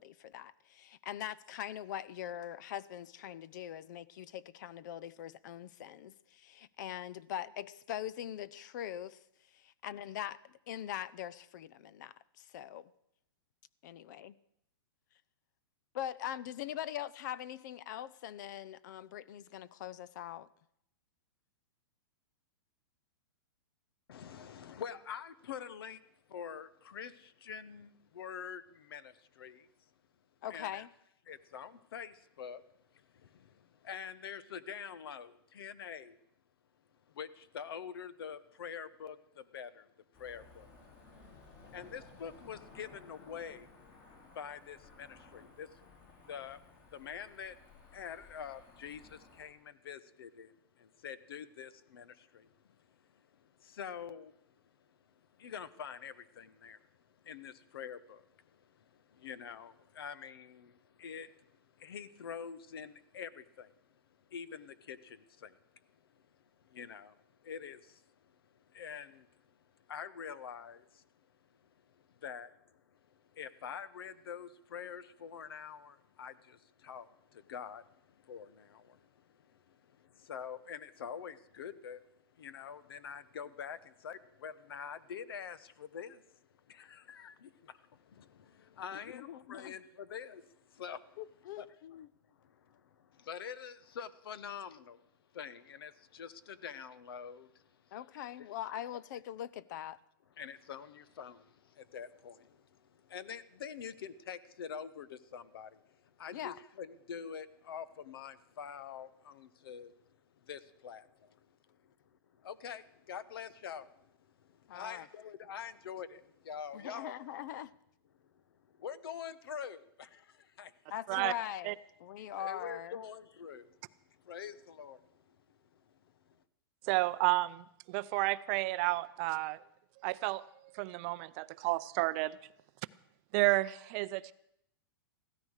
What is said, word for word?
for that. And that's kind of what your husband's trying to do, is make you take accountability for his own sins. And but exposing the truth, and then that in that there's freedom in that. So anyway. But um, does anybody else have anything else? And then um, Brittany's going to close us out. Well, I put a link for Christian Word Ministries. Okay. And it's on Facebook. And there's the download, ten A, which the older the prayer book, the better, the prayer book. And this book was given away by this ministry. This the the man that had uh, Jesus came and visited him and said, do this ministry. So you're going to find everything there in this prayer book. You know, I mean, it. He throws in everything, even the kitchen sink. You know, it is. And I realized that if I read those prayers for an hour, I just talked to God for an hour. So, and it's always good to, you know, then I'd go back and say, well, now I did ask for this. You know, I am praying for this. So, but it is a phenomenal thing, and it's just a download. Okay, well, I will take a look at that. And it's on your phone at that point. And then, then you can text it over to somebody. I yeah. just couldn't do it off of my file onto this platform. Okay, God bless y'all. All I, right. enjoyed, I enjoyed it, y'all. Y'all, we're going through. That's right. right. We are. We're going through. Praise the Lord. So um, before I pray it out, uh, I felt from the moment that the call started, there is a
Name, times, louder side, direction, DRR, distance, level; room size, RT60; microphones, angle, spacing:
voice 1, 0.0-9.1 9.5-12.9 13.8-14.3 15.9-20.5 30.4-30.9 88.9-89.8 91.2-92.1 97.9-100.0 106.3-106.6 114.7-115.1 116.7-117.7 120.9-123.0, left 11 dB, 50° left, 21 dB, 0.6 m, -42 dB
voice 2, 24.1-26.0 26.3-29.7 30.5-30.9 31.3-32.6 32.9-36.2 37.1-43.7 44.3-45.9 46.2-46.6 46.9-47.6 47.9-55.0 55.3-65.6 66.1-91.2 91.6-91.7 92.4-98.0 98.4-98.5 100.4-111.9 112.3-117.3 118.2-120.7 121.1-121.3 122.3-123.8 124.1-126.4, left 7 dB, 75° left, 17 dB, 1.0 m, -46 dB
Cricket / Motor vehicle (road), 40.1-49.4, left 3 dB, 35° left, 4.9 m, -58 dB
voice 3, 126.9-129.6 130.0-130.4 130.8-132.3 133.3-134.3, right 20 dB, 35° right, 15 dB, 0.5 m, -31 dB
15.5 x 13.0 x 6.4 m, 0.74 s
hypercardioid pair, 145°, 12 cm